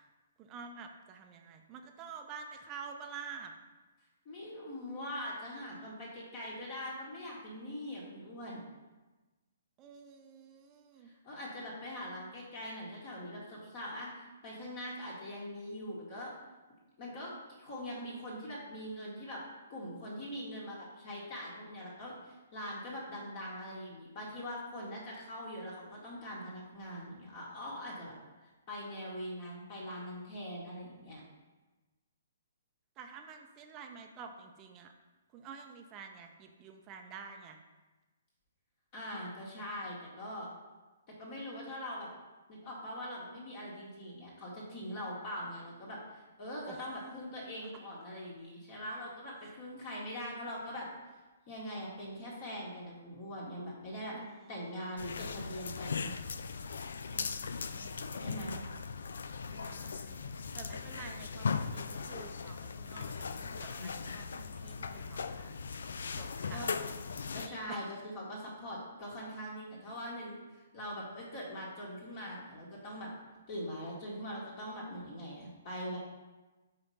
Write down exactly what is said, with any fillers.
คุณอ้อมแบบจะทำยังไงมันก็ต้องเอาบ้านไปเข้าบ้าล่ะไม่รู้ว่าจะหาเงินไปไกลๆก็ได้เพราะไม่อยากเป็นหนี้อ่ะคุณอ้วนอืมเอออาจจะแบบไปหาร้านไกลๆหน่อยถ้าแถวนี้แบบซบๆอ่ะไปข้างหน้าก็อาจจะยังมีอยู่มันก็มันก็คงยังมีคนที่แบบมีเงินที่แบบกลุ่มคนที่มีเงินมาแบบใช้จ่ายพวกเนี้ยแล้วก็ร้านก็แบบดังๆอะไรอย่างงี้ป้าที่ว่าคนน่าจะเข้าเยอะแล้วเขาก็ต้องการพนักงานอย่างเงี้ยอ๋ออาจจะแบบไปแนวเวนั้นไปร้านนั้นแทนอะไรอย่างเงี้ยแต่ถ้ามันสิ้นลายไม้ตอกจริงๆอ่ะคุณอ้อยังมีแฟนไงหยิบยืมแฟนได้ไงอ่าก็ใช่แต่ก็แต่ก็ไม่รู้ว่าถ้าเราแบบนึกออกป่าว่าเราไม่มีอะไรจริงๆเงี้ยเขาจะทิ้งเราเปล่าเนี่ยเราก็แบบเออก็ต้องแบบพึ่งตัวเองก่อนอะไรอย่างงี้ใช่ไหมเราก็แบบไปพึ่งใครไม่ได้เพราะเราก็แบบยังไงเป็นแค่แฟนกันแต่คุณอ้วนยังแบบไม่ได้แบบแต่งงานหรือจดทะเบียนกันใช่ไหมแต่ไม่เป็นไรในความจริงคือสองคุณอ้อมเหลืออะไรนะที่ที่เป็นของจบค่ะก็ใช่ก็คือเขาก็ซัพพอร์ตก็ค่อนข้างดีแต่ถ้าว่าหนึ่งเราแบบเกิดมาจนขึ้นมาเราก็ต้องแบบตื่นมาแล้วจนขึ้นมาเราก็ต้องแบบเหมือนยังไงอะไปแบบ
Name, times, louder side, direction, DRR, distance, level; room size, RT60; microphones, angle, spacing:
voice 1, 0.4-3.6 9.8-11.1 33.0-34.9 35.3-37.6 46.6-46.9 49.4-49.5 54.1-55.2 57.1-58.5 59.5-65.5 66.1-66.7 67.7-67.8, right 6 dB, 25° right, 4 dB, 0.6 m, -49 dB
voice 2, 4.2-8.6 11.0-16.3 17.0-19.4 19.7-28.1 28.4-31.2 38.9-40.5 41.1-42.1 42.5-50.9 51.5-54.1 54.5-56.1 58.2-58.7 66.5-66.7 67.3-73.1 73.5-76.0, equal, 35° left, -5 dB, 1.6 m, -42 dB
sound 1, 55.0-67.5, left 5 dB, 65° left, 0.4 m, -39 dB
5.0 x 4.1 x 5.6 m, 1.2 s
figure-of-eight pair, 125°, 0 cm